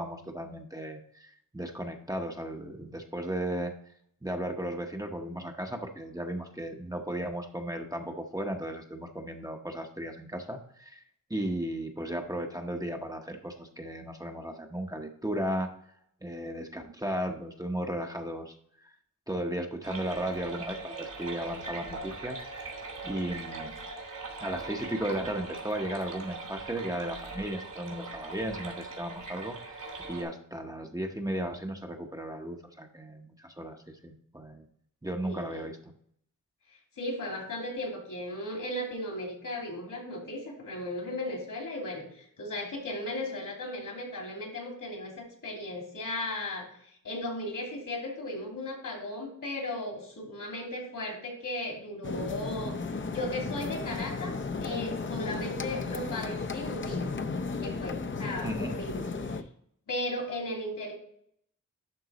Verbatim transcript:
estábamos totalmente desconectados. Al- después de, de hablar con los vecinos, volvimos a casa porque ya vimos que no podíamos comer tampoco fuera, entonces estuvimos comiendo cosas frías en casa y pues ya aprovechando el día para hacer cosas que no solemos hacer nunca, lectura, eh, descansar, pues estuvimos relajados todo el día escuchando la radio alguna vez para ver si avanzaban noticias y mm, a las seis y pico de la tarde empezó a llegar algún mensaje ya de la familia, si todo el mundo estaba bien, si necesitábamos algo y hasta las diez y media o así no se recuperó la luz, o sea que muchas horas, sí, sí, fue- yo nunca lo había Sí. visto. Sí, fue bastante tiempo. Aquí en, en Latinoamérica vimos las noticias, por lo menos en Venezuela, y bueno, tú sabes que aquí en Venezuela también lamentablemente hemos tenido esa experiencia. En dos mil diecisiete tuvimos un apagón, pero sumamente fuerte que duró, yo que soy de Caracas, eh, solamente lo padecí un día, que fue, o sea, Ujú. horrible. Pero en el interior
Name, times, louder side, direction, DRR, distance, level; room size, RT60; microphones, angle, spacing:
voice 1, 0.0-3.7 4.2-11.0 11.3-15.7 16.2-18.6 18.8-18.9 19.3-22.4 23.0-23.7 24.4-34.7 35.0-35.9 58.4-58.7, right 1 dB, 10° right, 2 dB, 0.8 m, -35 dB
sound 1, 19.8-30.2, right 3 dB, 65° right, 2.4 m, -41 dB
voice 2, 35.2-35.7 36.7-52.8 53.1-57.1 57.6-59.4 59.9-60.9, left 1 dB, 75° left, 0 dB, 2.9 m, -36 dB
Barcelona Cathedral del Mar indoor ambiance, 52.0-59.4, left 4 dB, 35° left, 0.6 m, -34 dB
11.5 x 3.9 x 3.9 m, 0.68 s
wide cardioid pair, 120°, 33 cm